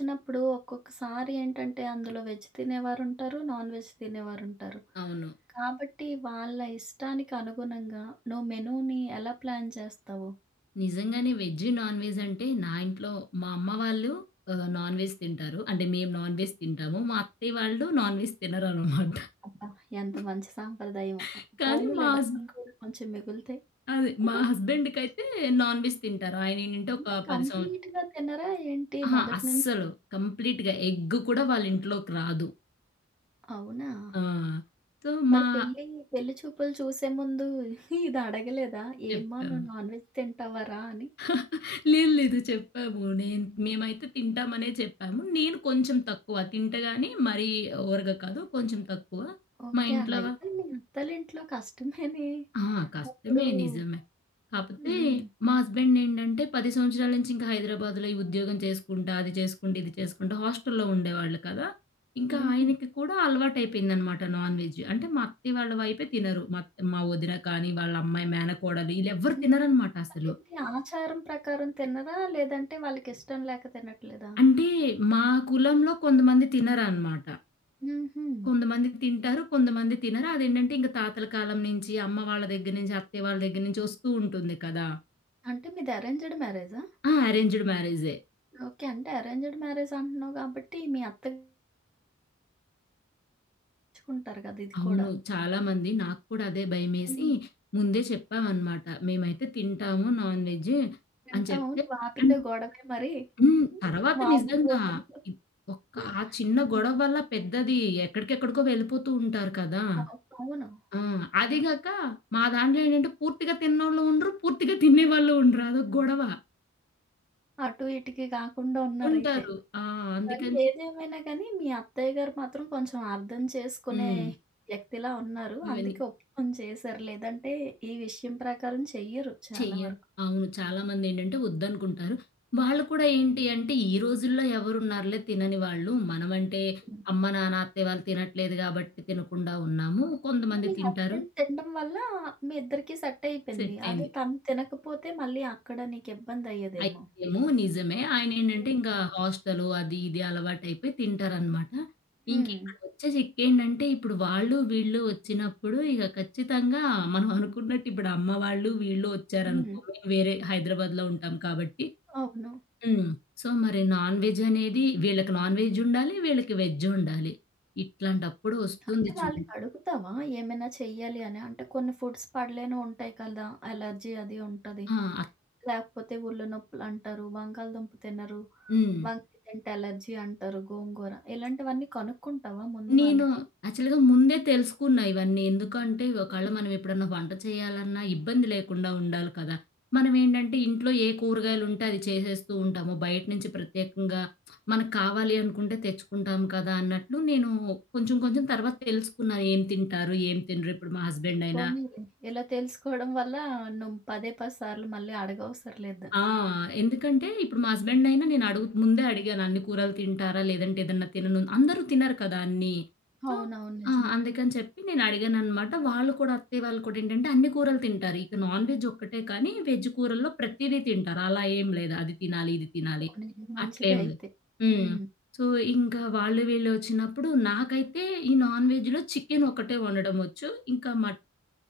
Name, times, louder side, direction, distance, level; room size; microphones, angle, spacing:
voice 1, 0.0-4.8 5.5-10.3 19.6-21.3 21.6-22.5 22.8-23.6 24.3-24.4 27.0-29.6 33.5-34.1 35.3-41.1 49.6-52.5 53.3-53.8 54.8-55.3 62.3-62.7 69.3-69.5 70.5-74.4 77.8-78.5 85.4-86.9 88.5-91.5 94.1-95.1 97.1-97.4 101.3-103.3 104.1-104.8 106.0-106.1 106.7-106.9 110.1-110.8 117.6-119.4 120.3-124.3 124.7-126.1 126.4-130.0 136.9-137.0 140.5-147.1 148.6-148.7 152.3-152.7 159.5-159.8 162.1-162.6 169.1-174.9 175.6-178.7 179.0-179.2 179.5-183.2 186.4-186.5 201.3-206.1 213.2-214.1 223.1-224.1 224.7-225.1, right 2 dB, 5° right, 2.9 m, -34 dB
voice 2, 5.0-5.3 10.8-19.3 20.1-20.2 21.2-22.4 23.9-27.7 29.0-32.5 34.1-34.6 35.0-35.7 39.1-39.7 41.2-49.3 49.7-50.4 52.5-54.0 54.5-61.7 62.2-70.4 74.4-77.4 78.5-85.0 87.0-88.2 94.7-97.5 97.7-101.0 101.3-101.6 102.2-102.4 103.4-105.4 105.7-110.1 110.9-116.4 119.0-120.6 123.9-124.3 125.6-126.0 129.5-132.2 132.5-141.2 143.6-144.1 146.8-146.9 147.2-151.9 152.3-152.5 152.8-161.9 162.8-167.4 167.8-169.4 174.9-175.3 178.7-179.1 182.9-189.6 189.9-201.7 206.1-212.8 213.3-213.5 213.8-223.1 223.6-224.2 224.6-225.0 225.4-231.2, left 3 dB, 50° left, 0.7 m, -27 dB
9.5 x 4.3 x 3.9 m
head